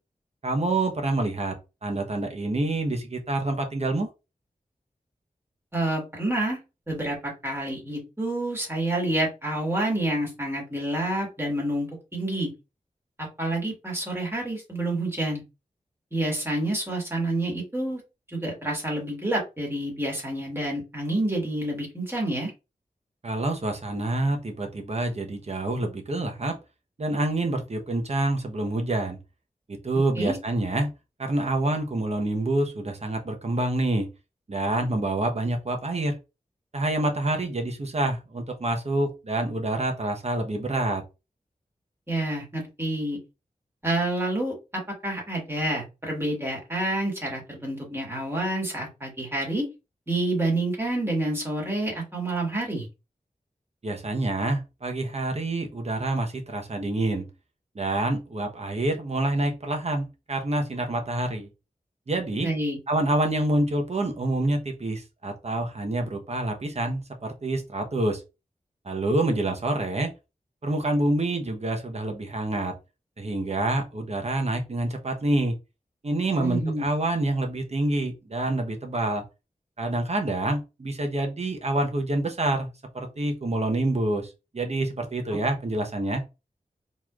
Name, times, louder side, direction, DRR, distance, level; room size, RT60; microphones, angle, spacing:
voice 1, 0.4-1.6 1.8-4.1 23.2-26.6 27.0-29.2 29.7-30.9 31.2-34.1 34.5-36.2 36.7-41.0 53.8-57.2 57.7-61.5 62.1-62.5 62.9-68.2 68.8-70.1 70.6-72.7 73.2-75.5 76.0-79.2 79.8-82.7 82.9-86.2, right 2 dB, 50° right, 4 dB, 1.0 m, -27 dB
voice 2, 5.7-6.6 6.9-12.5 13.2-15.4 16.1-18.0 18.3-22.5 30.2-30.4 42.1-43.2 43.8-49.7 50.1-52.9 62.4-62.8 76.4-76.9 85.3-85.4, right 1 dB, 15° right, -2 dB, 1.9 m, -28 dB
4.0 x 3.1 x 2.4 m, 0.27 s
wide cardioid pair, 80°, 15 cm